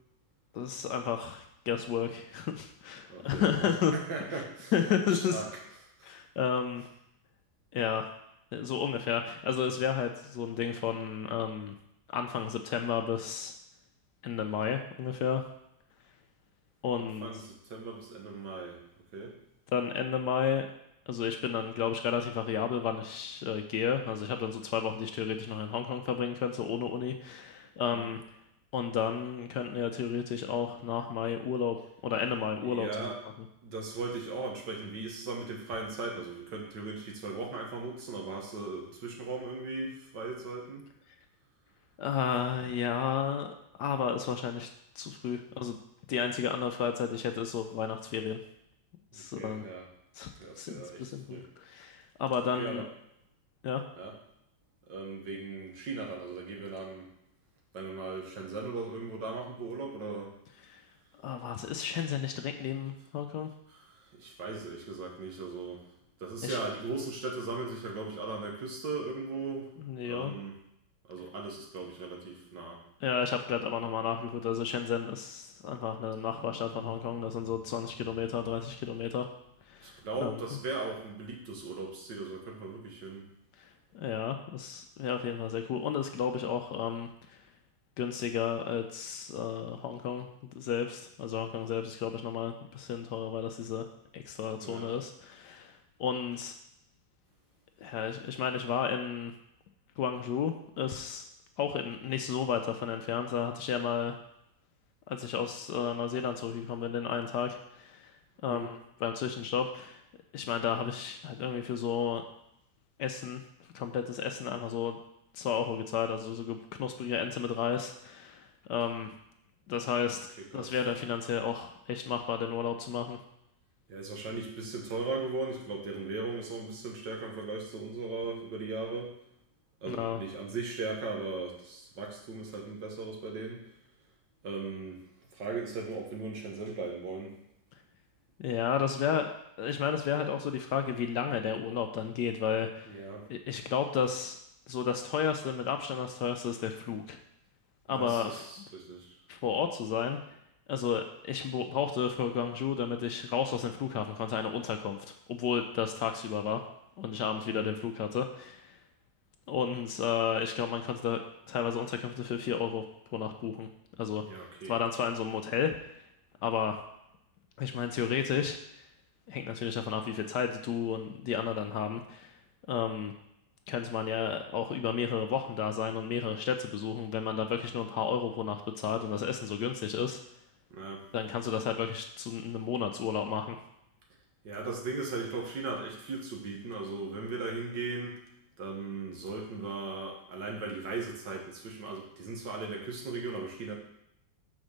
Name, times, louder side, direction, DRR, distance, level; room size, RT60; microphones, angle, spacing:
voice 1, 0.5-3.9 4.7-5.4 6.0-6.8 7.7-8.1 8.5-11.7 12.1-13.5 14.2-15.4 16.8-17.3 19.7-20.7 21.1-28.2 28.7-31.8 32.0-33.1 42.0-43.5 43.8-44.7 45.0-45.8 46.1-48.4 49.1-49.6 50.2-50.3 50.6-52.8 53.6-53.8 60.7-60.8 61.2-63.5 66.4-66.6 69.8-70.3 73.0-79.3 79.7-79.9 80.2-80.4 83.9-87.4 88.0-90.3 90.6-93.9 94.1-96.5 97.8-99.3 100.0-101.3 101.6-104.2 105.1-108.1 108.4-110.0 110.3-112.2 113.0-113.4 113.7-115.0 115.3-119.1 119.7-120.2 120.5-123.2 129.9-130.2 138.4-139.3 139.6-143.0 143.3-144.4 144.7-147.2 147.9-148.4 149.3-150.2 150.7-155.0 155.3-156.6 157.0-158.8 159.5-161.2 161.5-162.8 163.1-163.7 164.0-165.8 166.4-166.8 167.6-168.6 169.3-172.3 172.7-173.1 173.7-180.2 181.1-183.6, left 8 dB, 75° left, 6 dB, 1.1 m, -32 dB
voice 2, 3.1-4.7 5.1-5.5 6.0-6.1 17.0-18.8 19.1-19.3 27.9-28.1 32.6-33.2 33.6-40.8 49.1-49.9 50.4-51.4 52.5-52.9 53.9-54.1 54.9-57.1 57.7-60.3 63.7-65.8 66.2-69.7 70.0-70.5 71.1-72.8 79.8-83.3 94.6-94.9 108.5-108.7 120.0-120.8 123.9-129.1 129.8-133.7 134.4-135.0 135.3-137.3 142.9-143.3 147.9-149.2 157.5-157.7 164.2-164.7 180.7-181.1 184.4-188.2 188.6-193.7, right 3 dB, 70° right, 0 dB, 1.9 m, -38 dB
sound 1, 76.3-81.7 84.8-84.9, left 1 dB, 45° right, 1.8 m, -54 dB
6.1 x 4.3 x 6.4 m, 0.77 s
omnidirectional pair, 2.1 m